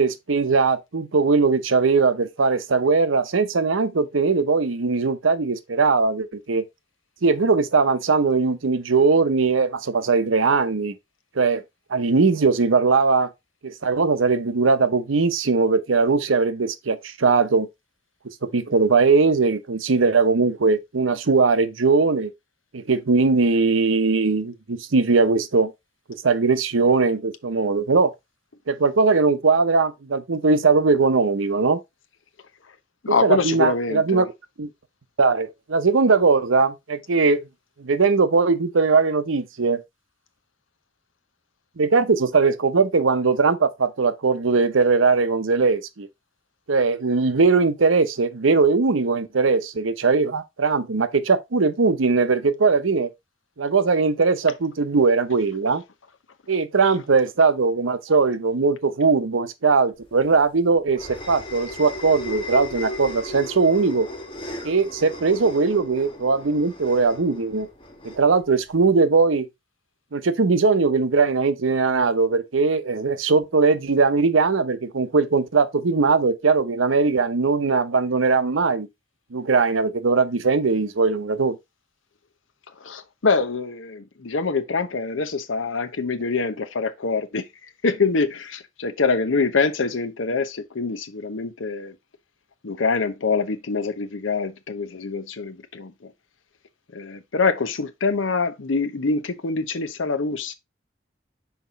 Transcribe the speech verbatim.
spesa tutto quello che c'aveva per fare sta guerra senza neanche ottenere poi i risultati che sperava, perché sì, è vero che sta avanzando negli ultimi giorni, eh, ma sono passati tre anni, cioè all'inizio si parlava che sta cosa sarebbe durata pochissimo perché la Russia avrebbe schiacciato questo piccolo paese che considera comunque una sua regione e che quindi giustifica questo, questa aggressione in questo modo. Però c'è qualcosa che non quadra dal punto di vista proprio economico, no? No, quello sicuramente. La, prima, la seconda cosa è che, vedendo poi tutte le varie notizie, le carte sono state scoperte quando Trump ha fatto l'accordo delle terre rare con Zelensky. Cioè il vero interesse, vero e unico interesse che c'aveva Trump, ma che c'ha pure Putin, perché poi alla fine la cosa che interessa a tutti e due era quella, e Trump è stato come al solito molto furbo, scaltro e rapido e si è fatto il suo accordo, che tra l'altro è un accordo a senso unico, e si è preso quello che probabilmente voleva Putin, e tra l'altro esclude poi, non c'è più bisogno che l'Ucraina entri nella NATO perché è sotto l'egida americana, perché con quel contratto firmato è chiaro che l'America non abbandonerà mai l'Ucraina perché dovrà difendere i suoi lavoratori. Beh, diciamo che Trump adesso sta anche in Medio Oriente a fare accordi, quindi cioè, è chiaro che lui pensa ai suoi interessi e quindi sicuramente l'Ucraina è un po' la vittima sacrificale di tutta questa situazione, purtroppo. Eh, però ecco, sul tema di, di in che condizioni sta la Russia,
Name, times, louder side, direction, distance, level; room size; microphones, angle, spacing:
voice 1, 0.0-6.6 7.2-11.0 11.4-11.6 11.9-13.3 13.6-17.7 18.4-22.3 22.7-25.7 26.2-28.1 28.7-31.8 33.1-34.2 34.6-34.7 35.2-37.4 37.8-39.8 41.8-46.1 46.7-53.1 53.6-55.8 56.5-64.1 64.6-67.7 68.0-69.5 70.1-78.9 79.3-81.6, right 4 dB, 90° right, 0.7 m, -20 dB
voice 2, 33.0-34.3 82.8-87.5 87.8-92.0 92.6-96.1 96.9-100.5, left 4 dB, 85° left, 0.8 m, -25 dB
sound 1, 60.1-68.9, left 1 dB, 25° left, 1.2 m, -36 dB
5.9 x 4.2 x 4.0 m
head